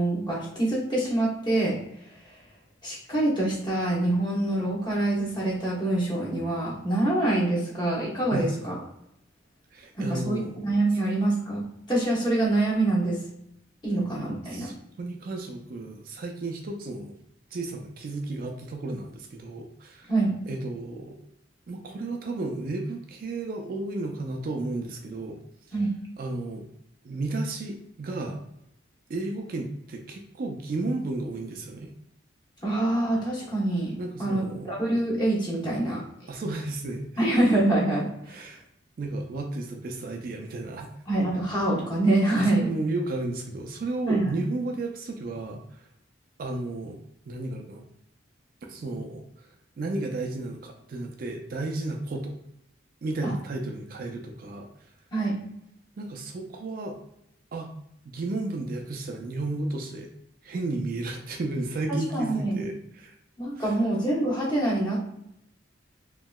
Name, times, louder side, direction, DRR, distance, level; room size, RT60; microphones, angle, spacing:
voice 1, 0.0-1.8 2.8-8.7 10.0-13.2 13.8-14.7 20.1-20.3 25.7-25.9 32.6-36.0 37.2-38.1 41.1-42.7 44.1-44.4 53.2-53.3 55.1-55.4 62.1-62.6 63.4-65.1, right 2 dB, 25° left, -5 dB, 0.9 m, -25 dB
voice 2, 9.7-10.6 13.9-14.0 14.4-17.2 17.5-20.1 20.5-21.2 21.7-25.4 25.7-25.8 26.2-26.7 27.0-28.4 29.1-31.9 34.0-34.7 36.3-37.1 38.3-38.6 39.0-40.9 42.3-45.8 46.4-47.0 47.3-47.8 48.7-49.5 49.8-52.4 53.0-54.7 56.0-57.0 57.5-57.7 58.1-60.1 60.4-63.2 63.6-63.7, right 2 dB, 45° right, 3 dB, 0.3 m, -33 dB
3.1 x 2.7 x 2.3 m, 0.80 s
head